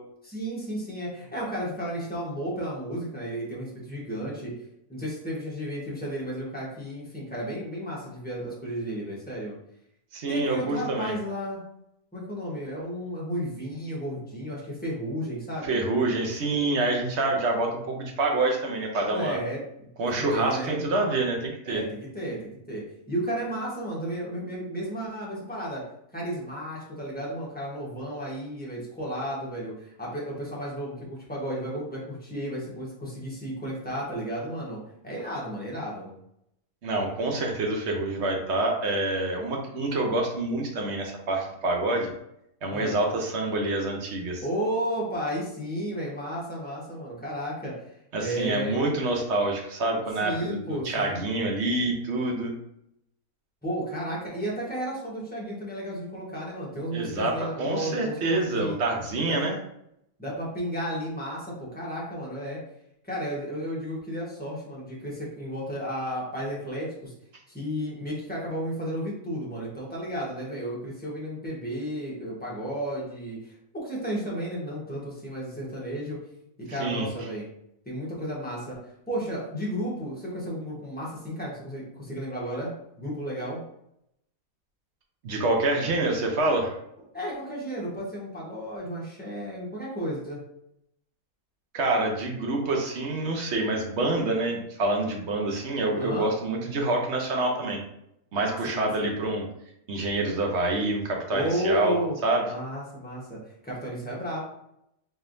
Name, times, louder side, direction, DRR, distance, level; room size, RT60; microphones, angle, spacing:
voice 1, 0.2-4.5 4.9-9.5 10.3-11.6 12.1-15.8 19.1-19.6 20.0-20.8 21.6-25.8 26.1-34.8 35.0-36.1 42.7-43.0 44.4-47.7 48.2-48.8 50.2-51.2 53.6-58.8 59.3-59.4 60.2-62.6 63.0-67.1 67.5-76.2 76.7-77.5 77.8-78.8 79.1-82.7 83.0-83.6 87.1-90.4 95.9-96.3 98.3-99.1 101.3-102.2 102.5-103.4 103.6-104.4, equal, 5° left, -5 dB, 1.1 m, -33 dB
voice 2, 10.1-11.1 15.6-19.4 20.0-21.8 36.8-42.1 42.6-44.4 48.1-52.5 56.9-59.5 76.8-77.1 85.2-86.7 91.7-97.8 98.3-99.4 99.9-102.0 102.2-102.4, right 2 dB, 55° right, 1 dB, 1.0 m, -27 dB
4.1 x 3.3 x 2.6 m, 0.76 s
omnidirectional pair, 1.6 m